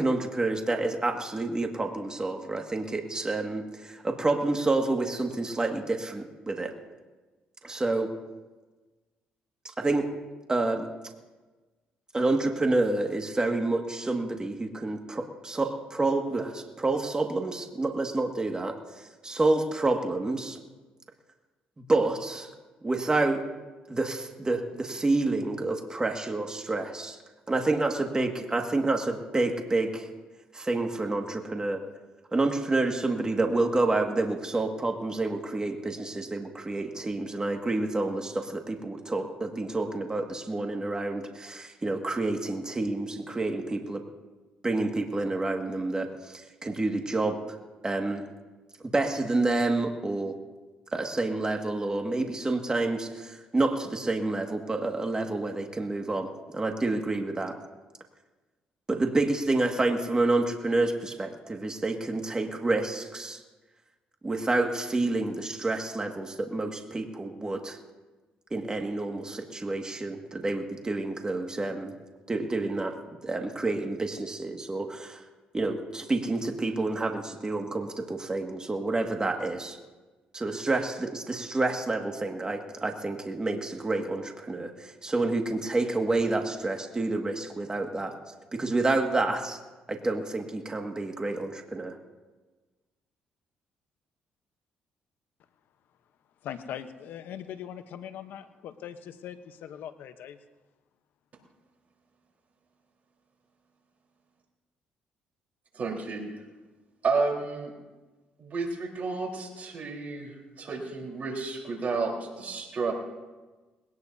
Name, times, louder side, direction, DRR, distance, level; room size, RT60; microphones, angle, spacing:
voice 1, 0.0-6.7 7.6-8.1 9.8-10.1 10.5-10.9 12.1-20.6 21.8-22.5 22.8-23.4 23.9-27.2 27.5-30.1 30.5-31.8 32.3-44.0 44.6-47.6 47.8-48.3 48.9-50.4 50.9-57.6 58.9-63.4 64.2-67.8 68.5-71.9 72.3-73.0 73.2-75.2 75.5-79.8 80.3-88.2 88.5-89.6 89.9-92.0, right 2 dB, 25° right, 3 dB, 2.0 m, -28 dB
voice 2, 96.4-100.4, left 9 dB, 75° left, 10 dB, 1.0 m, -41 dB
voice 3, 105.7-106.2 107.0-107.7 108.4-112.9, right 4 dB, 50° right, 1 dB, 4.1 m, -31 dB
21.0 x 18.0 x 2.8 m, 1.2 s
supercardioid pair, 70°, 3 cm